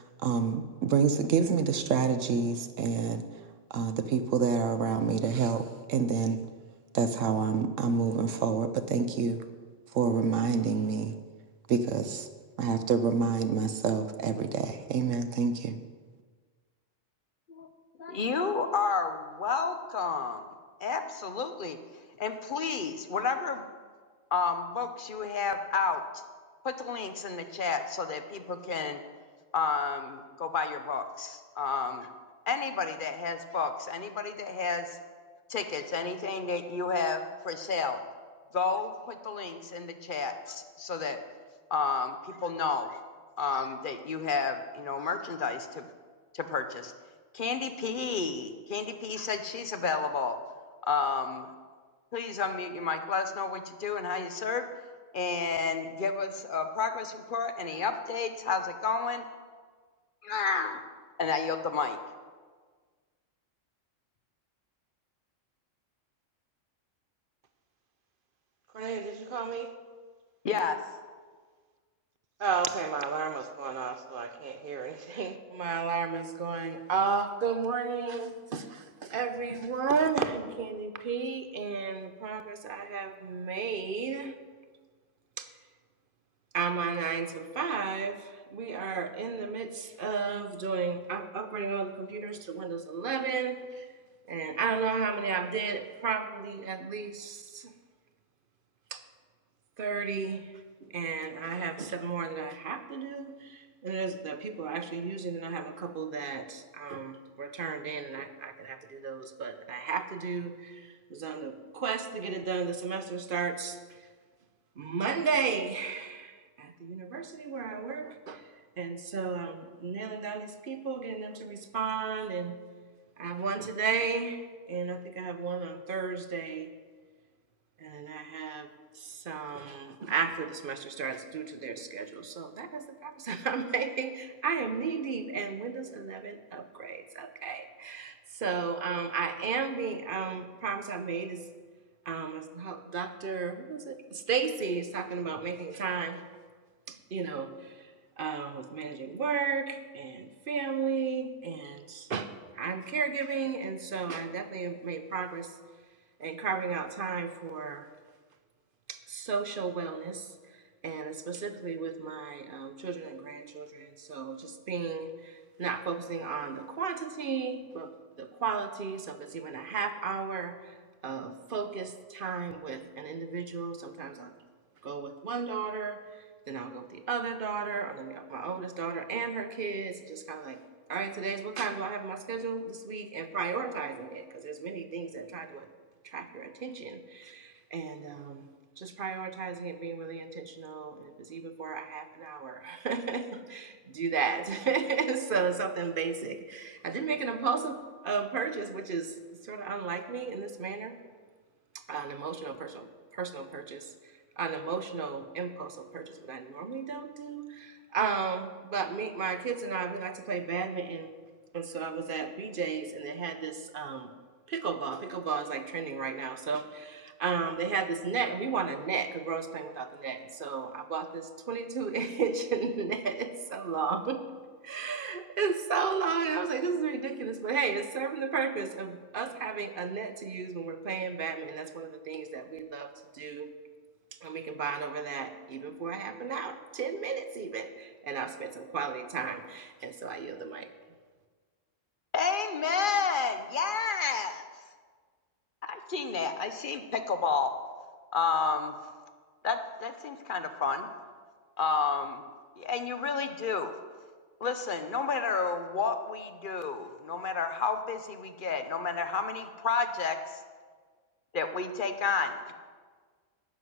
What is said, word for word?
um, brings gives me the strategies and uh, the people that are around me to help, and then that's how I'm I'm moving forward. But thank you for reminding me, because I have to remind myself every day. Amen. Thank you. You are welcome. Absolutely. And please, whatever um, books you have out, put the links in the chat so that people can um, go buy your books. Um, anybody that has books, anybody that has tickets, anything that you have for sale, go put the links in the chats so that um, people know um, that you have, you know, merchandise to to purchase. Candy P. Candy P said she's available. Um, please unmute your mic. Let us know what you do and how you serve, and give us a progress report. Any updates? How's it going? And I yield the mic. Cornelia, did you call me? Yes. Oh, okay. My alarm was going off, so I can't hear anything. My alarm is going off. Good morning, everyone. I'm Candy P, and the progress I have made on my nine to five. We are in the midst of doing up, upgrading all the computers to Windows eleven, and I don't know how many I did. Probably at least thirty, and I have seven more that I have to do, and there's the people are actually using, and I have a couple that um, were turned in, and I, I can have to do those, but I have to do was on the quest to get it done. The semester starts Monday at the university where I work, and so I'm nailing down these people, getting them to respond, and I have one today, and I think I have one on Thursday. And I have some after the semester starts due to their schedule. So that is the progress I'm making. I am knee deep in Windows eleven upgrades. Okay. So um, I am the um, progress I made is um, Doctor What was it? Stacy is talking about making time, you know, um, with managing work and family, and I'm caregiving, and so I definitely have made progress and carving out time for social wellness, and specifically with my um, children and grandchildren. So just being, not focusing on the quantity, but the quality. So if it's even a half hour of focused time with an individual, sometimes I'll go with one daughter, then I'll go with the other daughter, or then my oldest daughter and her kids, just kind of like, all right, today's what time do I have in my schedule this week, and prioritizing it, because there's many things that try to attract your attention, and um, just prioritizing it, being really intentional, and if it's even for a half an hour, do that. So it's something basic. I did make an impulsive uh, purchase, which is sort of unlike me in this manner, an emotional personal personal purchase, an emotional impulsive purchase, what I normally don't do. Um, but me, my kids and I, we like to play badminton, and so I was at B J's, and they had this um, pickleball. Pickleball is like trending right now. So um, they had this net, and we want a net because we're always playing without the net. So I bought this twenty-two inch net. It's so long. It's so long. And I was like, this is ridiculous. But hey, it's serving the purpose of us having a net to use when we're playing badminton. That's one of the things that we love to do. And we can bond over that even for a half an hour, ten minutes even. And I'll spend some quality time. And so I yield the mic. Amen. Yes. I've seen that. I've seen pickleball. Um, that that seems kind of fun. Um, and you really do. Listen, no matter what we do, no matter how busy we get, no matter how many projects that we take on,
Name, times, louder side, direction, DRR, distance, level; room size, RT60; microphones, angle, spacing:
voice 1, 0.2-3.2 3.7-6.4 6.9-9.4 9.9-11.1 11.7-12.3 12.6-15.8, right 5 dB, 75° right, 10 dB, 1.0 m, -27 dB
voice 2, 18.0-20.5 20.8-21.8 22.2-23.7 24.3-26.0 26.6-29.0 29.5-32.1 32.5-34.9 35.5-38.0 38.5-41.2 41.7-43.0 43.4-45.8 46.3-46.9 47.3-50.4 50.9-51.5 52.1-54.6 55.1-59.2 60.2-60.8 61.2-62.0 70.4-70.8 242.1-244.4 245.6-247.5 248.1-248.7 249.4-250.9 251.6-252.2 252.6-253.7 254.4-260.4 261.3-262.5, left 5 dB, 45° left, 9 dB, 0.9 m, -31 dB
voice 3, 68.7-69.7 72.4-84.4 85.4-85.5 86.5-93.9 94.3-97.7 98.9-99.0 99.8-114.1 114.8-118.5 118.8-122.6 123.2-126.7 127.8-141.4 142.1-146.2 146.9-152.3 152.5-155.5 156.2-157.9 158.9-170.7 171.0-174.3 174.8-176.0 176.5-180.6 180.9-185.7 186.0-188.5 188.8-199.2 199.4-201.0 201.9-211.1 211.5-214.1 214.5-224.3 224.6-233.5 234.2-240.7, right 5 dB, 50° right, 10 dB, 0.9 m, -34 dB
11.5 x 6.1 x 9.4 m, 1.5 s
omnidirectional pair, 1.3 m